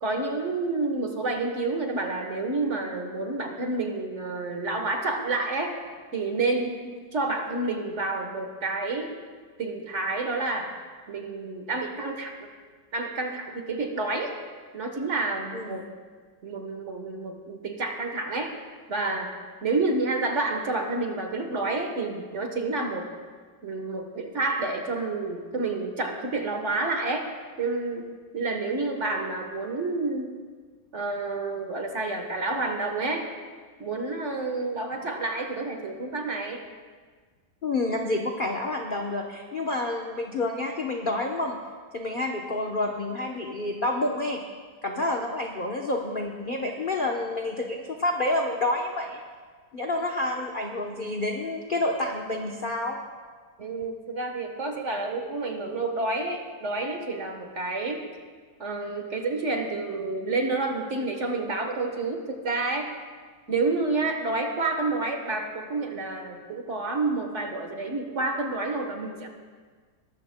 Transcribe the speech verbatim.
Có những một số bài nghiên cứu người ta bảo là nếu như mà muốn bản thân mình uh, lão hóa chậm lại ấy, thì nên cho bản thân mình vào một cái tình thái đó là mình đang bị căng thẳng, đang bị căng thẳng thì cái việc đói nó chính là một một, một, một tình trạng căng thẳng ấy. Và nếu như gián đoạn cho bản thân mình vào cái lúc đói ấy, thì nó chính là một một biện pháp để cho mình, cho mình chậm cái việc lão hóa lại ấy. Nên là nếu như bạn mà muốn uh, gọi là sao nhỉ, cả lão hoàn đồng ấy, muốn uh, lão hóa chậm lại thì có thể thử phương pháp này. Ừ, làm gì có cải lão hoàn đồng được. Nhưng mà bình thường nha, khi mình đói đúng không, thì mình hay bị cồn ruột, mình hay bị đau bụng ấy, cảm giác là nó ảnh hưởng đến ruột mình. Nghe vậy không biết là mình thực hiện phương pháp đấy mà mình đói như vậy, nhỡ đâu nó ảnh hưởng gì đến cái nội tạng của mình thì sao? Ừ, thực ra thì có sẽ là cũng ảnh hưởng đâu. Đói ấy, đói nó chỉ là một cái uh, cái dẫn truyền từ lên nó là thần kinh để cho mình báo vậy thôi, chứ thực ra ấy, nếu như nhá đói qua cơn đói, bà có công nhận là cũng có một vài buổi rồi đấy mình qua cơn đói rồi và mình sẽ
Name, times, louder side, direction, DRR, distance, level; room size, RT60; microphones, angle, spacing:
voice 1, 0.0-5.8 6.1-6.8 7.1-9.2 9.6-10.7 11.1-12.5 12.9-14.3 14.7-15.8 16.4-18.5 18.9-23.1 23.6-27.3 27.6-28.1 28.3-30.4 30.9-33.3 33.8-36.6 44.9-45.0 53.6-58.0 58.6-62.9 63.5-69.3, right 3 dB, 40° right, 3 dB, 1.3 m, -29 dB
voice 2, 37.6-41.6 41.9-44.4 44.8-49.2 49.7-53.0, left 2 dB, 50° left, 1 dB, 0.6 m, -29 dB
21.0 x 13.0 x 2.2 m, 1.5 s
omnidirectional pair, 2.1 m